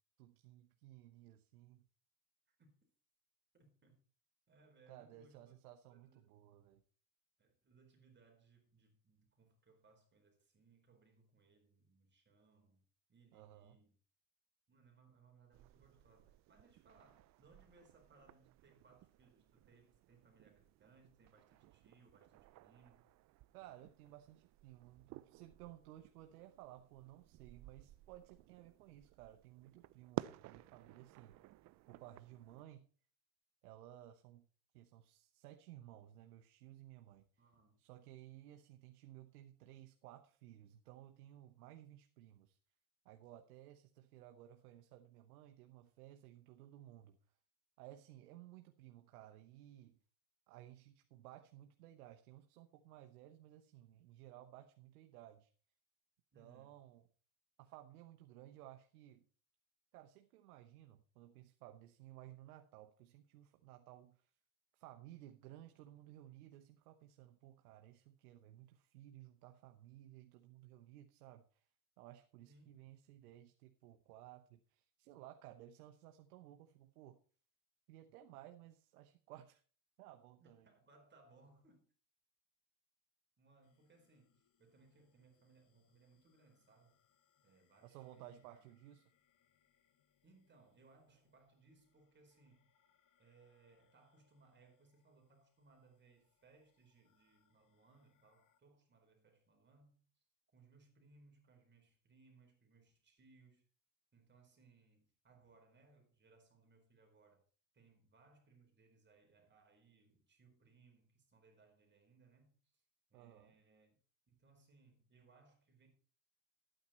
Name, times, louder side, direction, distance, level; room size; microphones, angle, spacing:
voice 1, 0.2-1.9 4.9-6.8 13.3-13.8 23.5-31.4 31.9-32.9 33.6-34.5 34.7-37.3 37.8-42.6 43.0-47.2 47.8-50.0 50.5-55.5 56.4-57.0 57.6-59.2 59.9-64.3 64.7-71.7 72.0-77.2 77.9-79.6 80.0-80.7 87.8-89.0 113.1-113.6, right 13 dB, 90° right, 1.0 m, -57 dB
voice 2, 3.5-4.0 4.5-5.5 5.9-6.3 7.4-12.8 13.1-14.0 14.7-23.1 37.4-37.8 56.3-56.8 72.5-72.8 80.4-81.9 83.4-87.0 87.4-88.6 90.2-92.7 93.2-100.3 100.5-103.6 104.1-107.4 107.7-112.8 113.1-114.0 114.3-115.9, right 4 dB, 25° right, 4.4 m, -68 dB
sound 1, 15.5-32.6, right 16 dB, 40° right, 0.5 m, -54 dB
sound 2, 83.6-98.6, left 8 dB, 45° left, 1.4 m, -80 dB
12.0 x 9.3 x 4.3 m
supercardioid pair, 110°, 44 cm